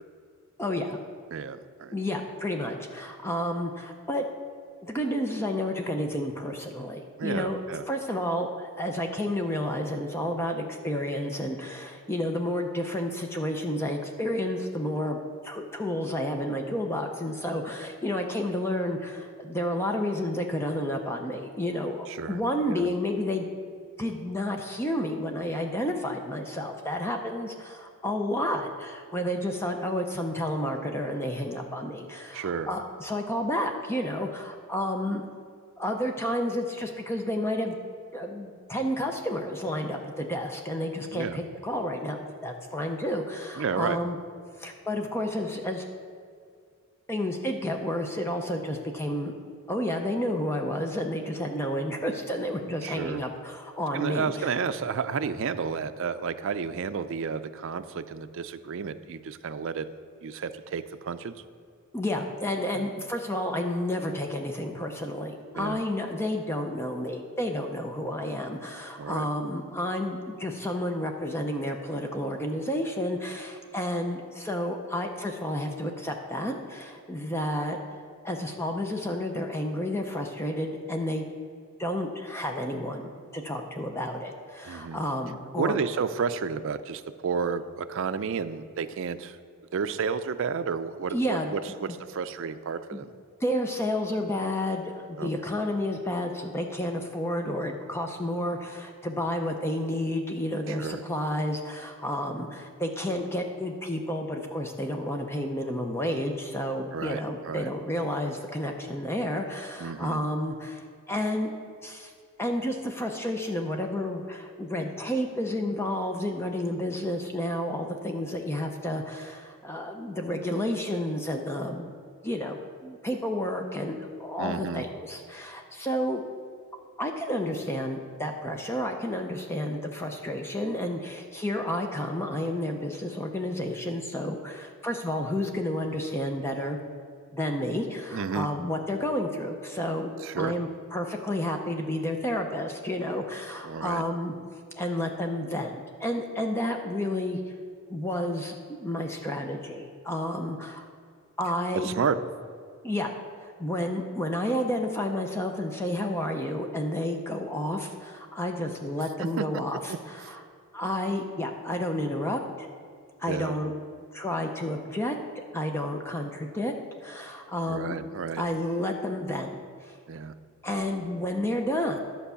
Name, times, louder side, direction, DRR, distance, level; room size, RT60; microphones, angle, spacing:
voice 1, 0.6-1.0 1.9-4.3 4.8-7.6 7.9-15.2 15.4-23.5 24.0-35.3 35.8-37.8 38.1-44.2 44.6-45.8 47.1-49.3 49.7-54.6 61.9-77.8 78.2-81.2 81.8-85.8 91.1-91.5 92.9-93.0 93.4-111.5 111.8-112.1 112.4-121.9 122.2-126.2 126.7-136.8 137.3-144.3 144.7-147.4 147.9-150.8 151.4-151.9 152.8-153.1 153.4-160.4 160.7-162.7 163.2-163.7 164.1-165.2 165.5-166.7 167.0-168.0 168.4-170.0 170.6-172.0, left 1 dB, 10° left, 3 dB, 0.6 m, -31 dB
voice 2, 1.3-1.9 7.2-7.8 22.1-22.4 22.7-22.9 32.3-32.7 41.1-41.4 43.6-44.0 52.8-53.2 53.9-59.9 60.2-61.3 62.7-62.9 65.5-65.8 69.0-69.3 84.7-85.0 85.6-89.4 89.7-93.1 95.2-95.5 100.7-101.0 106.9-107.7 109.8-110.2 124.4-124.8 138.1-138.5 140.2-140.5 143.6-144.0 151.7-152.2 159.2-159.4 159.9-160.0 160.2-160.3 163.3-163.6 167.7-168.4 170.1-170.3, right 6 dB, 65° right, 11 dB, 0.4 m, -31 dB
11.5 x 4.6 x 6.9 m, 2.2 s
head